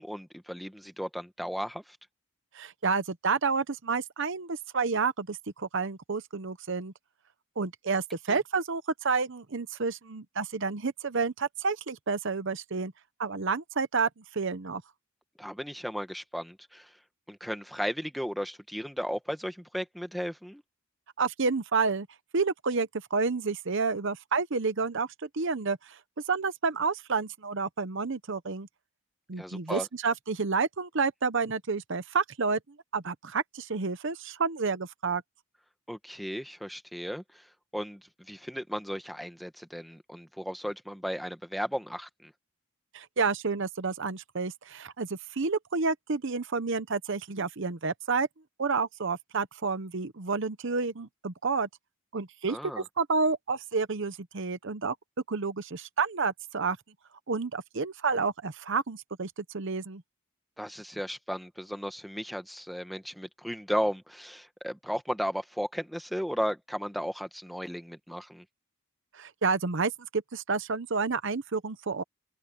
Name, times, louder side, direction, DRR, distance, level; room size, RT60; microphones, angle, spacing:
voice 1, 0.0-2.0 8.3-8.4 15.4-16.9 17.3-20.6 29.4-29.9 35.9-37.5 37.7-38.0 38.3-42.3 52.5-52.8 60.6-68.4, equal, ahead, 1.2 m, -35 dB
voice 2, 2.5-6.9 7.6-12.9 13.2-14.8 21.2-22.1 22.3-25.1 25.3-26.0 26.3-28.7 29.3-32.6 32.9-35.2 42.9-48.3 48.6-51.7 52.1-55.0 55.3-56.8 57.3-60.0 69.1-72.0, right 4 dB, 55° right, 0.8 m, -30 dB
open air
head